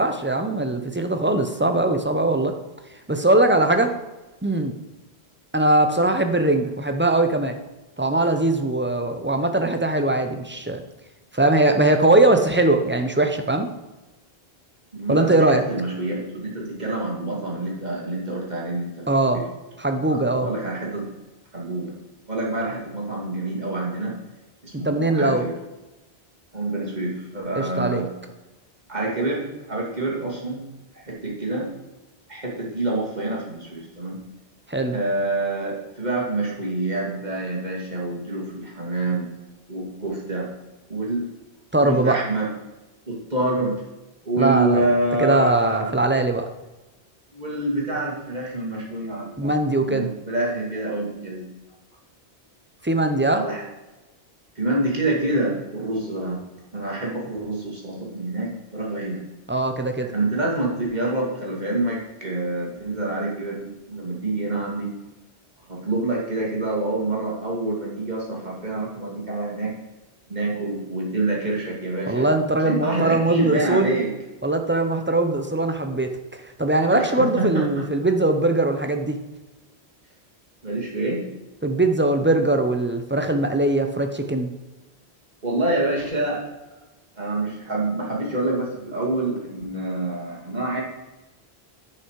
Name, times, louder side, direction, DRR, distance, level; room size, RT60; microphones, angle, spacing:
voice 1, 0.0-2.5 3.1-3.9 4.4-4.7 5.5-7.6 8.0-10.8 11.3-13.7 15.1-15.6 19.1-19.4 19.8-20.5 24.8-25.4 27.5-28.0 34.7-35.0 41.7-42.2 44.4-44.9 45.2-46.5 49.4-50.1 52.8-53.4 59.5-60.1 72.1-74.0 74.4-79.2 81.6-84.5, right 2 dB, 15° right, 6 dB, 0.7 m, -21 dB
voice 2, 14.9-19.1 19.3-19.4 20.0-21.1 21.5-22.0 22.3-24.1 24.6-25.5 26.5-28.1 28.9-30.6 30.9-31.7 32.3-34.2 34.9-39.3 39.7-40.5 40.9-41.2 41.8-42.5 43.1-43.7 44.2-45.9 47.3-49.5 49.9-51.4 53.3-53.6 54.6-56.4 56.7-59.2 60.1-64.9 65.7-69.7 70.3-72.3 72.6-74.1 76.9-77.8 80.6-81.2 85.4-86.4 87.2-90.8, right 2 dB, 45° right, -3 dB, 2.5 m, -27 dB
10.0 x 5.8 x 4.7 m, 1.1 s
omnidirectional pair, 1.1 m